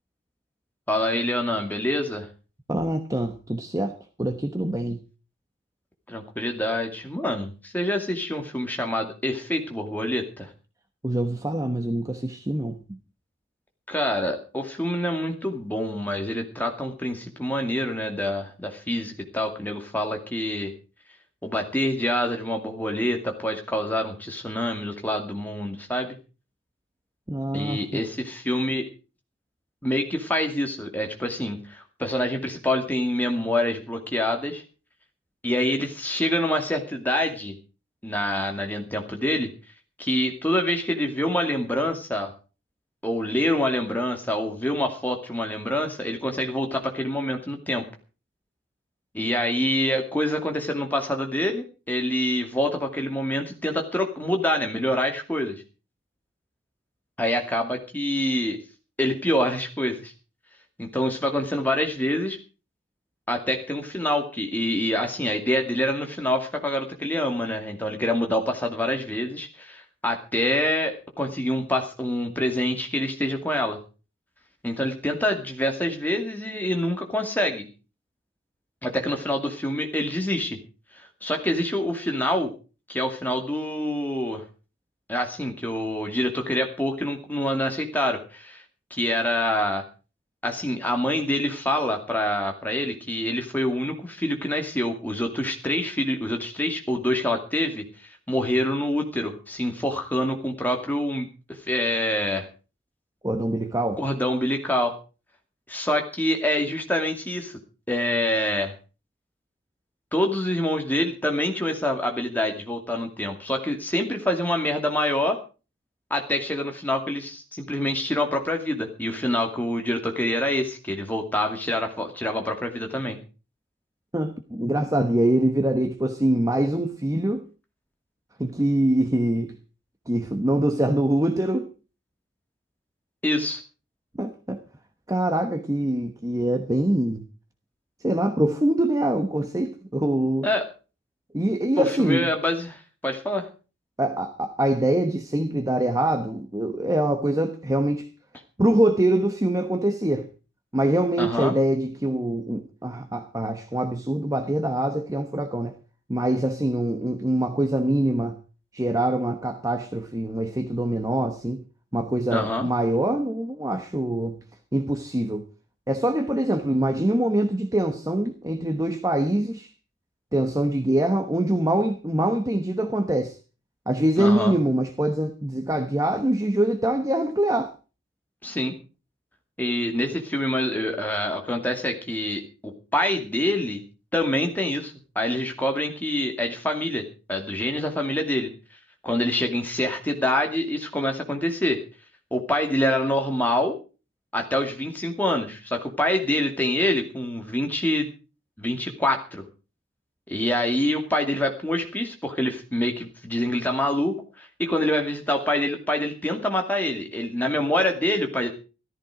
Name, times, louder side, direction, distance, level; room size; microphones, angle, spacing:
voice 1, 0.9-2.3 6.1-10.5 13.9-20.7 21.4-26.1 27.5-28.8 29.8-34.6 35.4-37.5 38.0-39.5 40.0-42.3 43.0-47.9 49.1-55.6 57.2-58.6 59.0-60.1 60.8-62.4 63.3-73.8 74.6-77.7 78.8-80.6 80.9-82.5 82.9-84.4 85.1-88.6 88.9-89.8 90.4-102.5 104.0-105.0 105.7-107.6 107.9-108.7 110.1-115.4 116.1-123.2 133.2-133.6 140.4-140.6 141.8-143.5 151.2-151.5 162.3-162.7 174.2-174.5 178.4-178.7 179.6-183.8 184.1-188.5 189.0-191.8 192.3-193.8 194.3-198.1 198.6-199.4 200.3-208.5, left 1 dB, 10° left, 2.4 m, -26 dB
voice 2, 2.7-5.0 11.0-13.0 27.3-27.8 103.2-104.0 124.1-127.4 128.4-129.6 130.1-131.7 134.2-134.6 135.1-137.2 138.0-140.5 141.3-142.3 144.0-148.1 148.6-150.3 150.7-155.7 156.1-158.4 158.7-161.6 161.9-164.4 164.7-165.4 165.9-169.7 170.3-173.4 173.9-177.7, right 1 dB, 15° right, 1.1 m, -24 dB
14.0 x 14.0 x 5.0 m
head